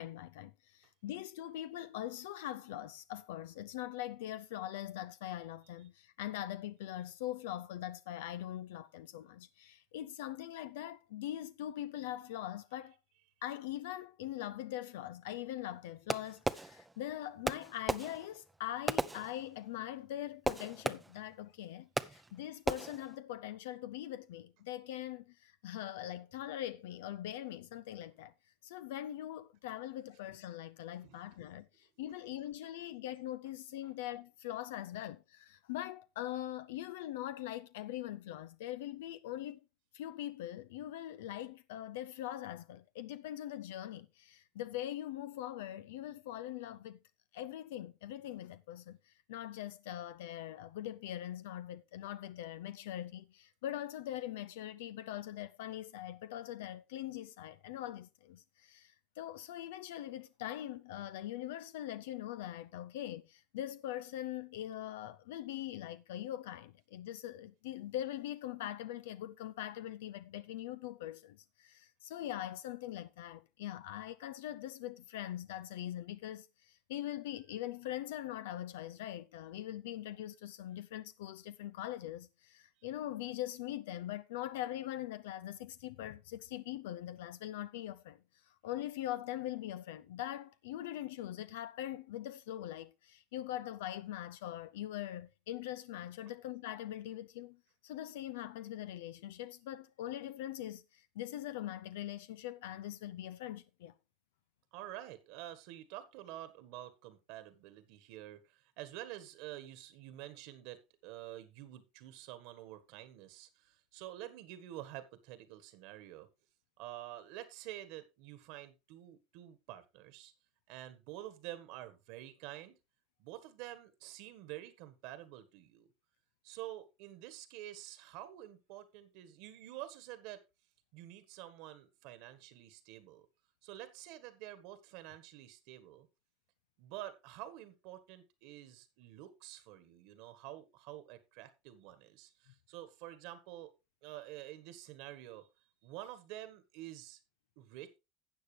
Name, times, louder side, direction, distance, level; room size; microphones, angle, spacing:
voice 1, 0.0-13.0 13.4-28.3 28.6-39.6 39.9-47.0 47.3-103.9, left 13 dB, 85° left, 0.4 m, -42 dB
Fireworks, 16.1-17.1 17.4-19.8 20.4-21.4 22.0-22.4 22.7-23.2, right 2 dB, 10° right, 0.5 m, -37 dB
voice 2, 104.7-116.3 116.8-120.3 120.7-122.8 123.2-125.9 126.4-130.4 130.9-133.3 133.6-136.1 136.8-143.7 144.0-145.5 145.8-147.2 147.6-148.0, right 14 dB, 70° right, 1.5 m, -48 dB
12.5 x 8.0 x 3.3 m
supercardioid pair, 105°, 0 cm